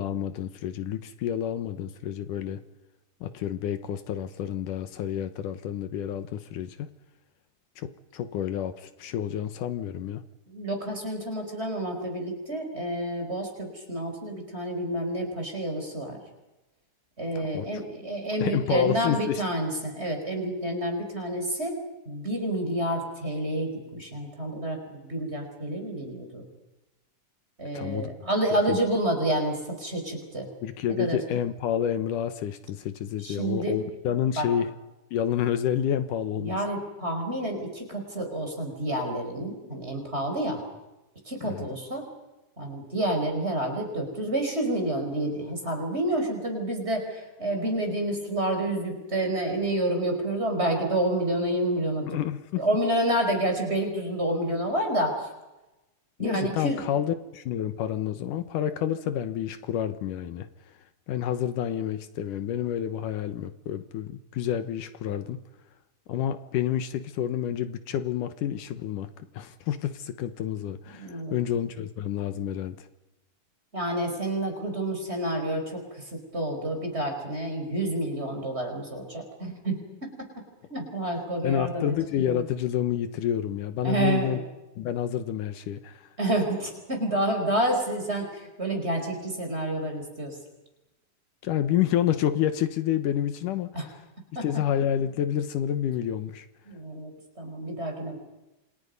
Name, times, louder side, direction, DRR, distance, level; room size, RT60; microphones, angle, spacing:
voice 1, 0.0-2.6 3.2-6.9 7.8-10.2 17.4-17.7 18.4-19.4 27.7-28.1 28.7-28.8 30.6-34.7 35.1-36.6 41.6-41.7 52.1-52.7 56.2-60.5 61.1-65.4 66.1-69.1 69.3-72.9 81.4-84.4 84.8-86.1 91.4-93.9 94.4-96.5, left 10 dB, 80° left, 10 dB, 2.6 m, -29 dB
voice 2, 10.5-16.2 17.2-21.8 22.0-26.4 27.6-30.5 31.0-31.2 33.2-33.8 34.3-34.5 36.3-40.6 41.2-42.1 42.6-52.2 52.5-55.3 56.2-56.8 71.0-71.3 73.7-80.1 80.7-81.9 83.8-84.4 86.2-90.4 93.7-93.9 94.3-94.5 96.7-97.1 97.4-98.2, right 1 dB, 20° right, 3 dB, 5.0 m, -29 dB
28.5 x 27.5 x 5.4 m, 1.0 s
omnidirectional pair, 3.8 m